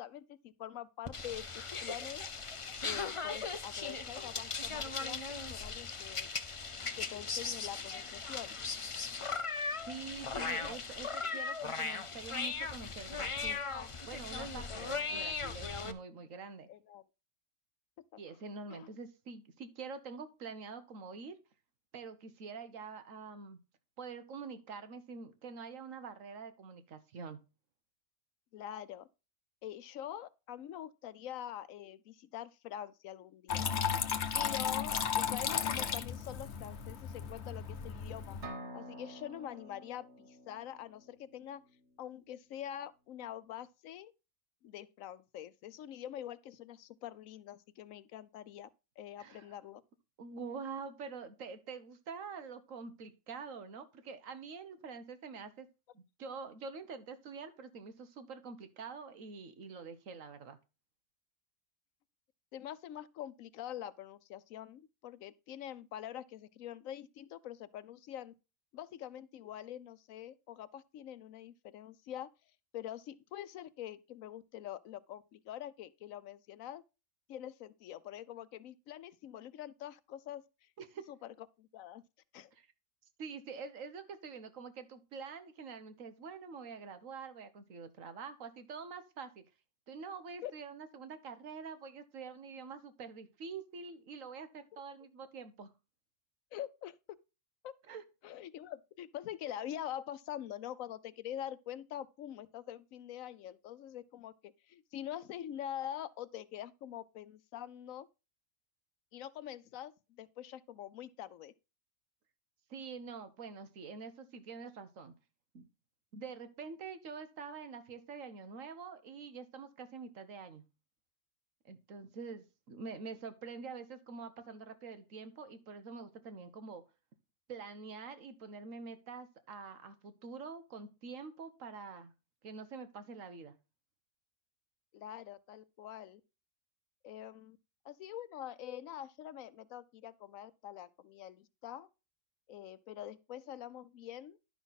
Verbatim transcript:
Exactamente si forma parte de tus planes. Eh, que te enseñe la pronunciación. Sí, sí, eso, eso quiero porque me gustaría mucho conocerlo. Sí. Bueno, uno es muy, muy grande. Y es enorme. Entonces, sí, sí quiero, tengo planeado como ir, pero quisiera ya um, poder comunicarme sin que no haya una barrera de comunicación. Claro. Eh, yo, a mí me gustaría eh, visitar Francia algún día, pero sabemos cómo también son los franceses en cuanto a lo que es el idioma, así que yo no me animaría a pisar a no ser que tenga, aunque sea una base de francés. Es un idioma igual que suena súper lindo, así que me encantaría eh, aprenderlo. Wow, pero te, te gusta lo complicado, ¿no? Porque a mí el francés se me hace, yo, yo lo intenté estudiar, pero se me hizo súper complicado y, y lo dejé, la verdad. Se me hace más complicado la pronunciación, porque tienen palabras que se escriben re distinto, pero se pronuncian básicamente iguales, no sé, o capaz tienen una diferencia, pero sí, puede ser que, que me guste lo, lo complicado. Ahora que, que lo mencionás, tiene sentido, porque como que mis planes involucran todas cosas súper complicadas. Sí, sí, es, es lo que estoy viendo, como que tu plan generalmente es, bueno, me voy a graduar, voy a conseguir un trabajo, así todo más fácil. Tú no, voy a estudiar una segunda carrera, voy a estudiar un idioma súper difícil y lo voy a hacer todo al mismo tiempo. Y bueno, pasa que la vida va pasando, ¿no? Cuando te querés dar cuenta, pum, estás en fin de año. Entonces es como que si no haces nada o te quedás como pensando y no comenzás, después ya es como muy tarde. Sí, no, bueno, sí, en eso sí tienes razón. De repente yo estaba en la fiesta de Año Nuevo y ya estamos casi a mitad de año. Entonces me, me sorprende a veces cómo va pasando rápido el tiempo y por eso me gusta también como planear y ponerme metas a, a futuro con tiempo para que no se me pase la vida. Claro, tal cual. Em, así que bueno, eh, nada, yo ahora me, me tengo que ir a comer, está la comida lista, eh, pero después hablamos bien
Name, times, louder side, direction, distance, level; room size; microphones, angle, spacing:
voice 1, 0.0-1.5 1.8-2.3 2.8-6.3 7.0-8.6 16.7-17.0 18.7-18.9 28.5-29.1 29.6-33.7 34.3-38.4 38.7-41.6 42.0-44.1 44.6-48.7 49.0-49.8 62.5-68.3 68.7-72.3 72.7-76.8 77.3-80.7 81.1-82.0 82.3-82.5 90.4-90.5 94.7-94.8 96.5-97.0 97.6-97.7 98.2-108.1 109.1-111.5 134.9-136.2 137.0-137.6 137.8-141.9 142.5-144.4, left 11 dB, 90° left, 1.1 m, -45 dB
sound 1, 1.1-15.9, left 4 dB, 35° left, 0.5 m, -38 dB
voice 2, 9.9-13.6 14.0-16.7 18.2-21.4 21.9-23.6 24.0-27.4 49.2-49.5 50.2-55.7 55.9-60.6 80.8-81.1 82.5-82.7 83.2-89.4 89.9-95.7 97.9-98.0 112.7-115.1 115.5-115.7 116.1-120.6 121.6-126.8 127.5-132.1 132.4-133.6, right 5 dB, 80° right, 1.5 m, -46 dB
Water tap faucet / Trickle dribble, 33.5-38.5, left 7 dB, 60° left, 1.1 m, -35 dB
sound 2, 38.4-42.2, right 1 dB, 60° right, 2.0 m, -50 dB
11.0 x 6.1 x 4.0 m
omnidirectional pair, 1.4 m